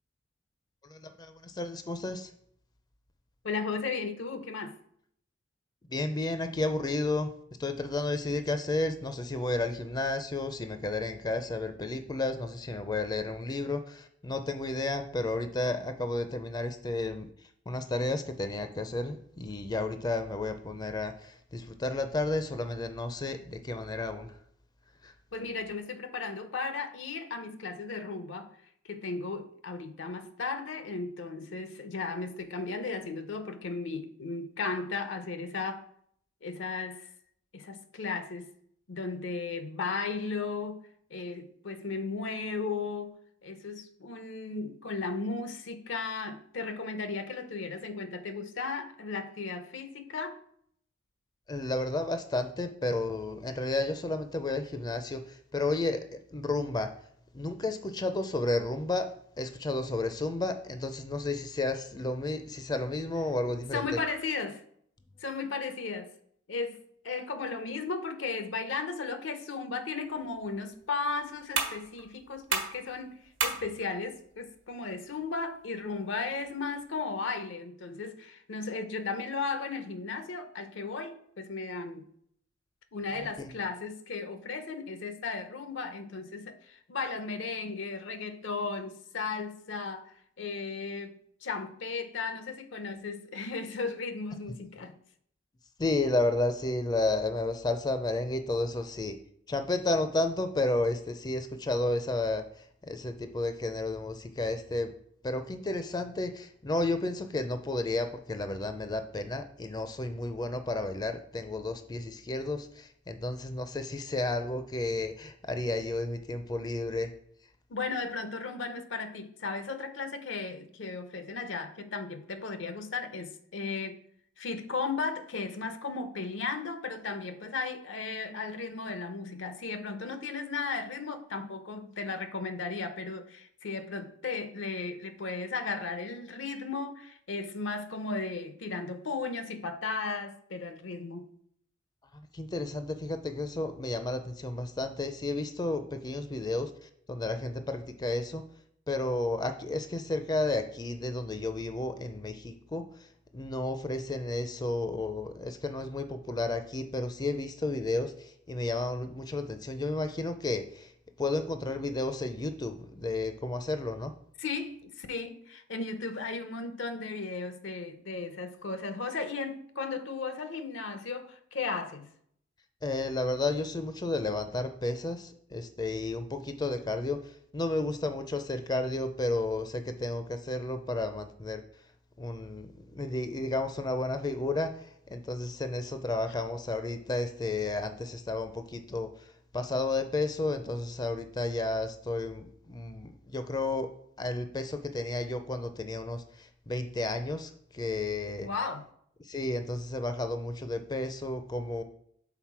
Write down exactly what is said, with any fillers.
Hola Laura, buenas tardes, ¿cómo estás? Hola José, bien, ¿y tú? ¿Qué más? Bien, bien, aquí aburrido. Estoy tratando de decidir qué hacer. No sé si voy a ir al gimnasio, si me quedaré en casa a ver películas, no sé si me voy a leer un libro. No tengo idea, pero ahorita acabo de terminar este, unas tareas que tenía que hacer y ya ahorita me voy a poner a disfrutar la tarde, solamente no sé de qué manera aún. Pues mira, yo me estoy preparando para ir a mis clases de rumba que tengo ahorita más tarde, entonces ya me estoy cambiando y haciendo todo porque me encanta hacer esa, esas, esas clases donde bailo, eh, pues me muevo, eso es un, con la música, te recomendaría que lo tuvieras en cuenta. ¿Te gusta la actividad física? La verdad bastante, pero en realidad yo solamente voy al gimnasio. Pero oye, rumba. Nunca he escuchado sobre rumba, he escuchado sobre zumba, entonces no sé si seas lo mi- si sea lo mismo o algo Son muy diferente. parecidas, son muy parecidas. Es eh, como lo mismo porque es bailando, solo que Zumba tiene como unos pasos específicos, pues que son especiales, pues como de Zumba y Rumba es más como baile. Entonces, no sé, yo también lo hago en el gimnasio al que voy, pues me dan una de Ok. las clases que ofrecen es esta de rumba, entonces bailas merengue, reggaetón, salsa, eh, champeta, no sé si conoces esos ritmos musicales. Sí, la verdad sí, la me- salsa, merengue y todo eso sí. Champeta no tanto, pero este sí he escuchado esa, ese tipo de género de música, este, pero qué interesante. No, yo pienso que no podría porque la verdad me da pena y no soy muy bueno para bailar. Tengo dos pies izquierdos, entonces no sé si sea algo que haría yo en mi tiempo libre. Bueno, de pronto rumba no es para ti. ¿Sabes? Otra clase que, que ofrecen allá que también te podría gustar es eh, Fit Combat, que es más como peleando, pero también pues hay eh, al ritmo de la música. Si de pronto no tienes nada de ritmo, tampoco te la recomendaría, pero si de pronto te- le, le puedes agarrar el ritmo, es más como de tirando puños y patadas, pero el ritmo. Ah, qué interesante, fíjate que eso me llama la atención bastante. Sí he visto pequeños videos donde la gente practica eso, pero aquí es que cerca de aquí, de donde yo vivo, en México, no ofrecen eso, o es que no es muy popular aquí, pero sí he visto videos y me llama mucho la atención. Yo me imagino que puedo encontrar videos en YouTube de cómo hacerlo, ¿no? Sí, sí, en YouTube hay un montón de videos de, de esas cosas. José, y en- cuando tú vas al gimnasio, ¿qué haces? Eh, la verdad, yo soy mucho de levantar pesas, este, y un poquito de cardio. No me gusta mucho hacer cardio, pero sé que tengo que hacerlo para mantener un, di- digamos, una buena figura. Entonces en eso trabajamos ahorita. Este, antes estaba un poquito pasado de peso, entonces ahorita ya estoy, mm, yo creo, al peso que tenía yo cuando tenía unos veinte años, que Wow. sí, entonces he bajado mucho de peso, como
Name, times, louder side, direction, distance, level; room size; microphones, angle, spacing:
voice 1, 0.9-2.3 5.9-7.3 7.6-17.3 17.7-24.3 25.0-25.1 51.5-56.9 57.3-59.1 59.4-63.9 83.4-83.5 95.8-99.2 99.5-104.9 105.2-117.1 142.1-148.4 148.9-153.1 153.3-160.9 161.2-164.1 172.8-181.6 182.2-193.9 194.2-198.5 199.2-201.8, left 2 dB, 20° left, 0.4 m, -32 dB
voice 2, 3.4-4.8 25.3-28.5 28.8-35.8 36.4-37.1 37.5-38.5 38.9-50.4 63.7-64.6 65.2-66.1 66.5-82.1 82.9-91.1 91.4-94.9 117.7-124.0 124.4-141.3 164.4-172.1 198.4-198.9, left 4 dB, 75° left, 0.6 m, -35 dB
sound 1, 70.0-77.0, right 4 dB, 85° right, 1.2 m, -38 dB
5.8 x 3.9 x 4.6 m
head